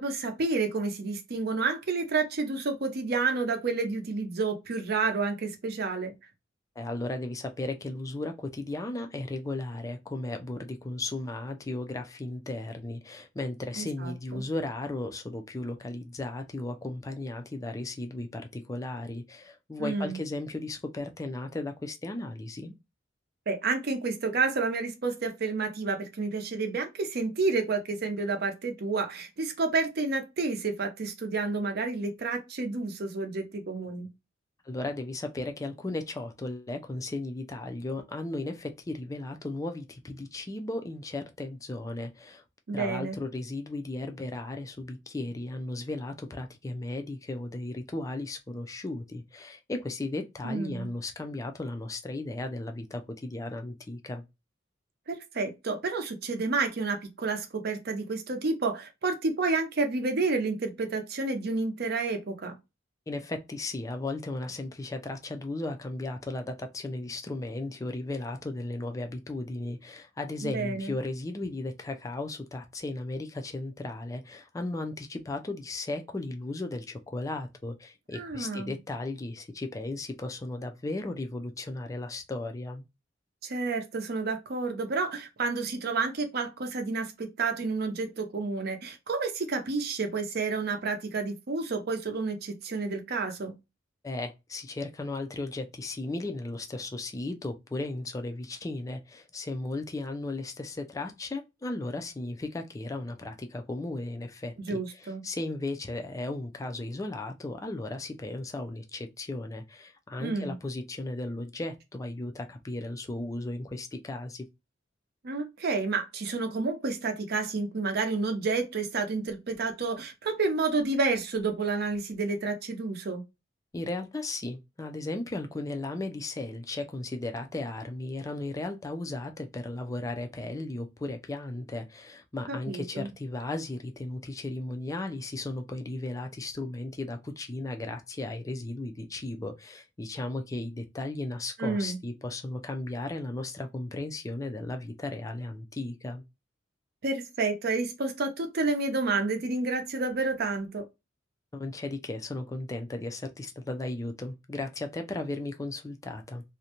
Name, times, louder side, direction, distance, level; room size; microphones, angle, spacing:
voice 1, 0.0-6.1 13.8-14.4 19.8-20.2 23.5-34.1 42.7-43.2 50.4-50.9 55.1-62.6 70.4-70.9 78.1-78.7 83.4-93.5 104.7-105.2 110.2-110.5 115.2-123.2 132.5-133.1 141.6-142.0 147.0-150.8, right 3 dB, 55° right, 0.6 m, -30 dB
voice 2, 6.8-22.7 34.6-42.4 42.7-54.2 63.1-82.8 94.0-114.5 123.7-146.2 151.5-156.4, left 2 dB, 20° left, 0.4 m, -35 dB
2.5 x 2.1 x 2.8 m
head